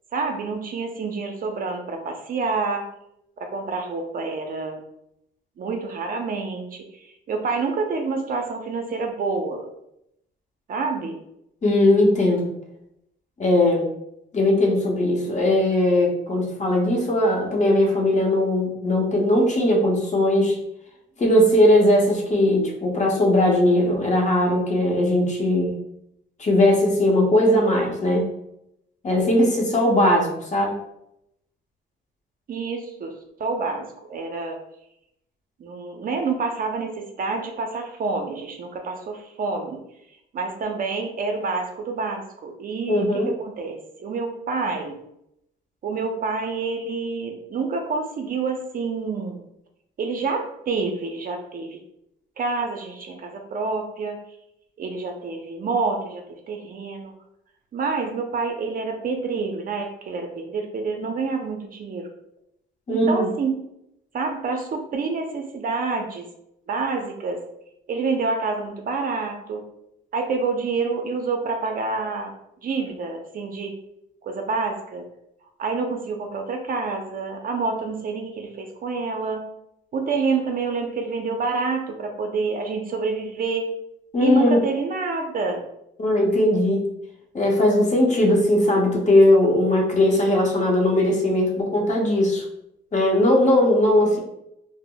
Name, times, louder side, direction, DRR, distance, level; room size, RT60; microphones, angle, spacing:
voice 1, 0.1-2.9 3.4-4.8 5.6-9.7 10.7-11.2 32.5-33.1 33.4-34.6 35.6-39.8 40.3-45.0 45.8-49.4 50.0-51.8 52.4-54.2 54.8-57.1 57.7-62.1 62.9-63.6 64.1-66.3 66.7-67.4 67.9-69.6 70.1-72.3 72.6-73.8 74.2-75.0 75.6-79.4 79.9-83.7 84.2-85.6, right 4 dB, 45° right, 3 dB, 0.5 m, -28 dB
voice 2, 11.6-12.5 13.4-13.8 14.3-20.6 21.2-25.7 26.4-28.3 29.0-30.8 42.9-43.3 62.9-63.3 84.1-84.6 86.0-86.9 87.3-92.4 92.9-94.2, left 1 dB, 35° left, 0 dB, 0.8 m, -19 dB
2.0 x 2.0 x 3.7 m, 0.79 s
cardioid pair, 90°, 20 cm